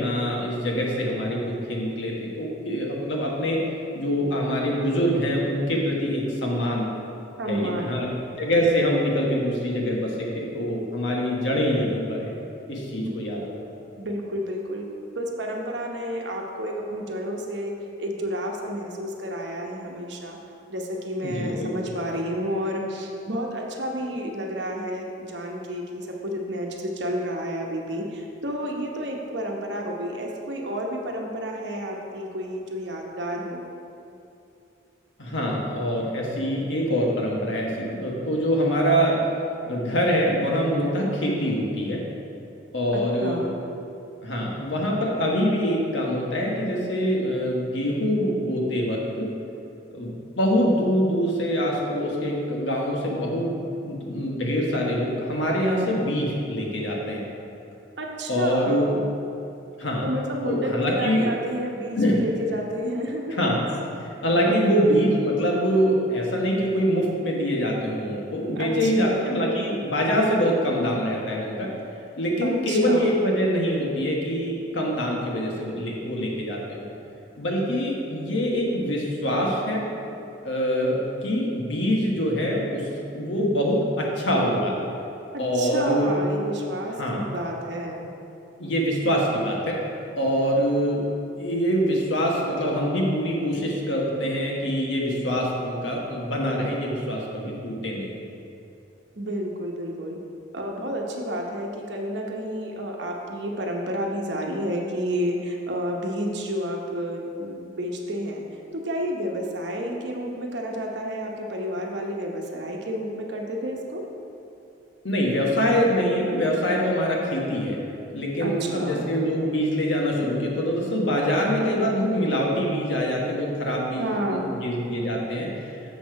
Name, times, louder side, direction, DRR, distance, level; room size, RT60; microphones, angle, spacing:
voice 1, 0.0-3.6 3.9-6.9 7.5-8.1 8.4-12.3 12.7-13.4 21.2-21.7 35.2-39.3 39.7-42.0 42.7-43.4 44.2-49.3 49.9-57.2 58.3-58.8 59.8-60.0 60.4-61.2 62.0-62.2 63.4-63.6 64.0-71.7 72.2-76.8 77.4-79.8 80.4-84.7 85.4-86.2 87.0-87.3 88.6-89.8 90.2-91.0 91.4-98.1 115.0-117.8 118.1-125.5, equal, 75° left, -2 dB, 1.4 m, -24 dB
voice 2, 7.4-8.2 13.0-13.1 14.0-14.8 15.2-17.7 18.0-20.4 20.7-33.6 42.9-43.6 58.0-59.1 60.0-63.4 64.5-64.8 68.6-69.2 69.7-69.8 72.4-73.2 85.3-88.1 99.2-100.2 100.5-108.4 108.7-114.0 118.4-119.1 124.0-124.6, equal, 65° right, 0 dB, 1.0 m, -30 dB
7.1 x 6.3 x 4.7 m, 2.7 s
head